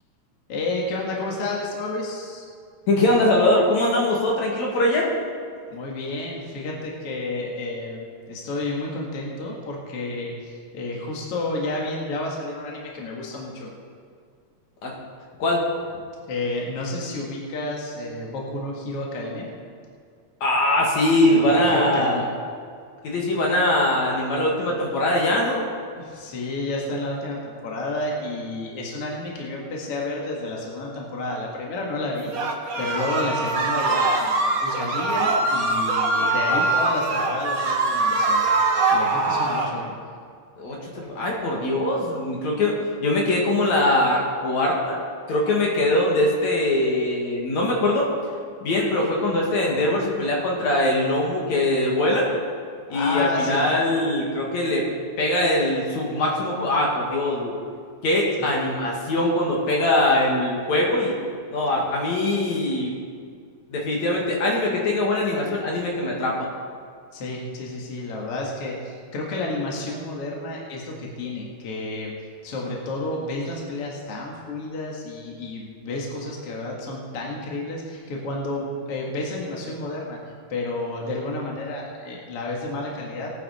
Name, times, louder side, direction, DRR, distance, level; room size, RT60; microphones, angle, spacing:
voice 1, 0.5-2.4 5.7-13.7 16.3-19.5 21.2-22.3 26.0-32.3 32.8-38.4 38.7-39.9 52.9-53.8 58.4-58.5 67.1-72.1 72.4-80.2 80.5-83.3, left 2 dB, 55° left, -2 dB, 2.6 m, -31 dB
voice 2, 2.9-5.1 14.8-14.9 15.4-15.6 20.4-22.3 23.0-25.6 40.6-42.8 43.0-45.0 45.3-48.1 48.6-52.3 52.9-54.8 55.2-57.5 58.0-61.2 61.5-62.9 63.7-66.5, left 1 dB, 70° left, -2 dB, 3.2 m, -22 dB
sound 1, 32.3-39.7, right 2 dB, 55° right, 0.9 m, -22 dB
20.0 x 9.2 x 4.3 m, 2.2 s
omnidirectional pair, 3.4 m